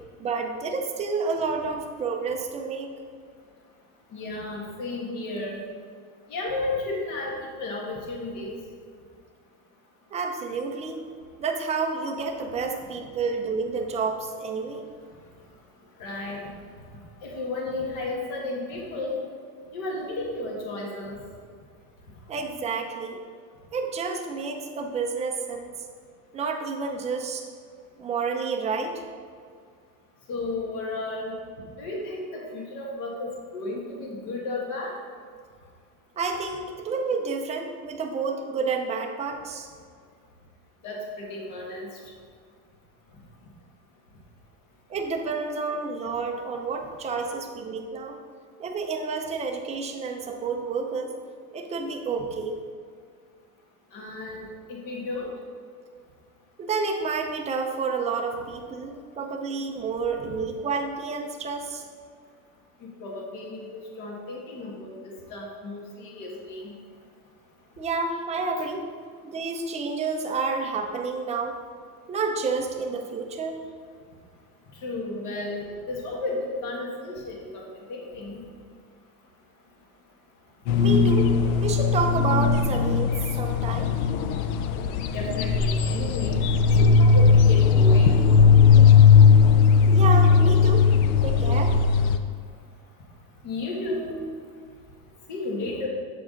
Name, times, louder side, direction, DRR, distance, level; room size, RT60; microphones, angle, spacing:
voice 1, 0.2-2.9 10.1-11.0 11.4-14.8 22.3-23.2 23.7-25.7 26.3-27.5 28.0-29.0 36.2-39.7 44.9-48.2 48.6-51.2 51.5-52.5 56.6-61.8 67.8-68.8 69.2-71.6 72.1-73.6 80.8-84.0 89.9-90.9 91.2-91.8, right 4 dB, 15° right, 3 dB, 0.5 m, -29 dB
voice 2, 4.1-5.6 6.3-8.6 16.0-16.5 17.2-19.2 19.7-21.2 30.3-31.3 31.7-34.9 40.8-41.9 53.9-55.3 63.0-66.7 74.8-78.4 85.1-86.4 86.6-88.3 93.4-94.1 95.3-95.9, left 2 dB, 45° left, -1 dB, 1.7 m, -33 dB
sound 1, 80.7-92.2, left 6 dB, 70° left, 0.6 m, -18 dB
8.0 x 4.9 x 3.8 m, 2.1 s
supercardioid pair, 140°, 44 cm